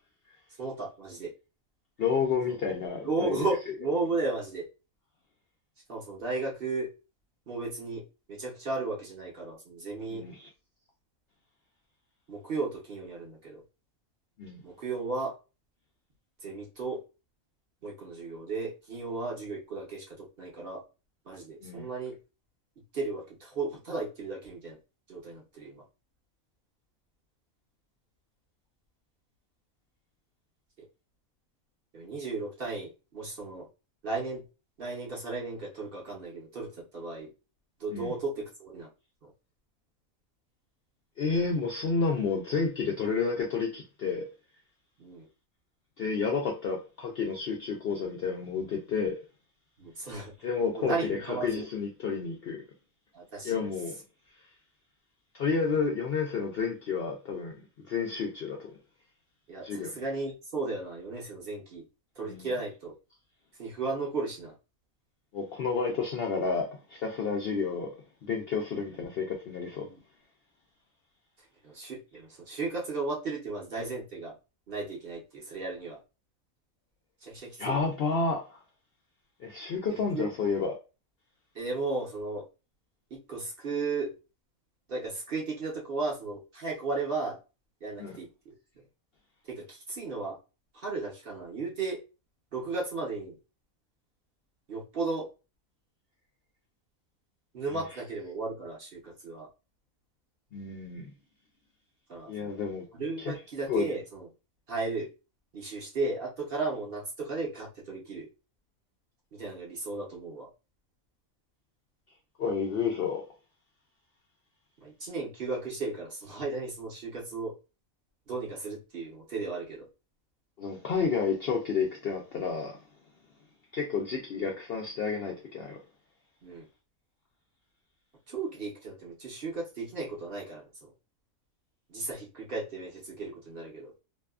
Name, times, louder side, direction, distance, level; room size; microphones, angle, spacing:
voice 1, 0.6-1.3 2.5-2.6 3.0-4.7 5.9-6.9 7.5-8.0 8.3-10.2 12.3-13.6 14.6-15.3 16.4-17.0 17.8-20.8 21.3-22.1 22.9-24.8 25.1-25.8 31.9-33.7 34.0-34.4 34.8-37.3 37.8-38.9 39.2-39.3 45.0-45.3 49.8-50.3 50.8-51.7 53.1-53.6 59.5-61.8 62.1-62.9 63.6-64.5 68.9-69.0 69.9-70.0 71.6-74.3 74.7-76.0 77.2-77.8 79.9-80.3 81.5-82.4 83.1-84.1 84.9-87.4 87.8-88.5 89.5-90.4 90.7-92.0 92.5-93.4 94.7-95.3 97.5-99.5 102.1-102.6 102.9-104.3 104.7-105.1 105.5-108.3 109.3-110.5 114.8-117.5 118.3-119.9 126.4-126.6 128.3-130.9 131.9-133.9, right 3 dB, 50° right, 0.9 m, -35 dB
voice 2, 2.0-3.8 10.1-10.5 14.4-14.6 21.6-21.9 37.9-38.1 41.2-44.3 46.0-49.2 50.4-52.6 53.4-54.0 55.3-58.7 59.6-60.0 62.2-62.5 65.3-67.9 68.2-69.9 77.6-78.4 79.4-80.8 88.0-88.2 97.7-98.0 100.5-101.1 102.3-102.8 103.2-103.3 103.7-103.9 112.4-113.3 120.6-122.8 123.7-125.8, left 5 dB, 65° left, 0.6 m, -30 dB
2.7 x 2.3 x 2.3 m
omnidirectional pair, 1.5 m